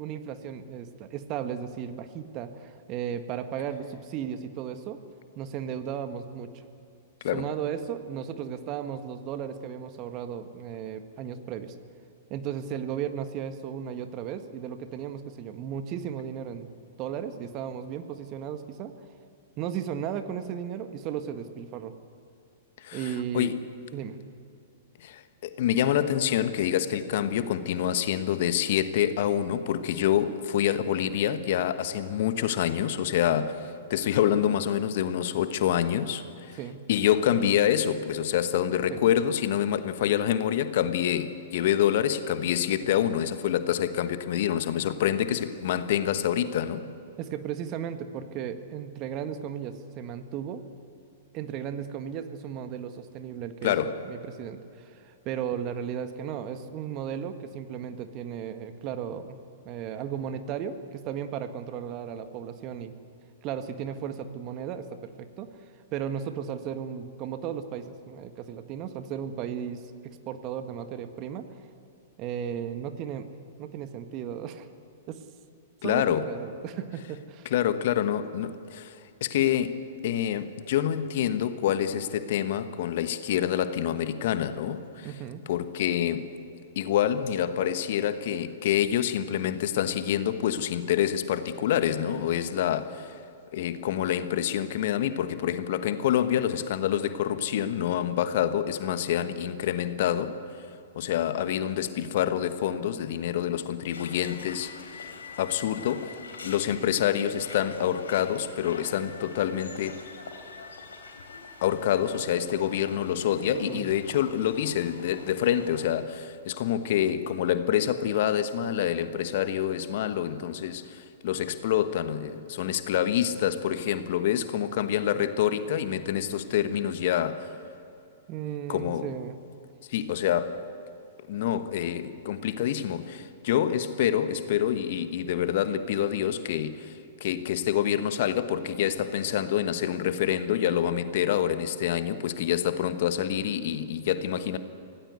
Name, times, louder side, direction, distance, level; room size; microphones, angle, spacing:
voice 1, 0.0-5.0 5.4-6.6 7.3-11.8 12.3-16.7 17.0-18.9 19.6-22.0 22.9-23.5 23.9-24.2 33.3-33.5 36.6-36.9 38.9-39.0 47.2-50.6 51.3-59.4 59.7-62.9 63.4-65.5 65.9-71.5 72.2-73.3 73.6-74.7 75.1-75.2 75.8-77.5 85.0-85.4 113.5-113.9 128.3-129.4, right 8 dB, 35° right, 1.6 m, -35 dB
voice 2, 22.8-23.6 25.0-33.6 33.9-36.6 36.9-46.9 53.6-54.0 75.8-76.3 77.5-78.9 79.2-85.1 85.5-86.3 86.7-93.1 93.5-100.4 100.9-105.1 105.4-106.1 106.4-110.0 111.6-127.5 128.7-129.1 129.9-130.6 131.3-136.9 137.2-144.6, left 10 dB, 55° left, 1.3 m, -27 dB
sound 1, 103.9-115.9, left 4 dB, 70° left, 3.4 m, -45 dB
25.5 x 18.0 x 8.1 m
figure-of-eight pair, 105°, 0 cm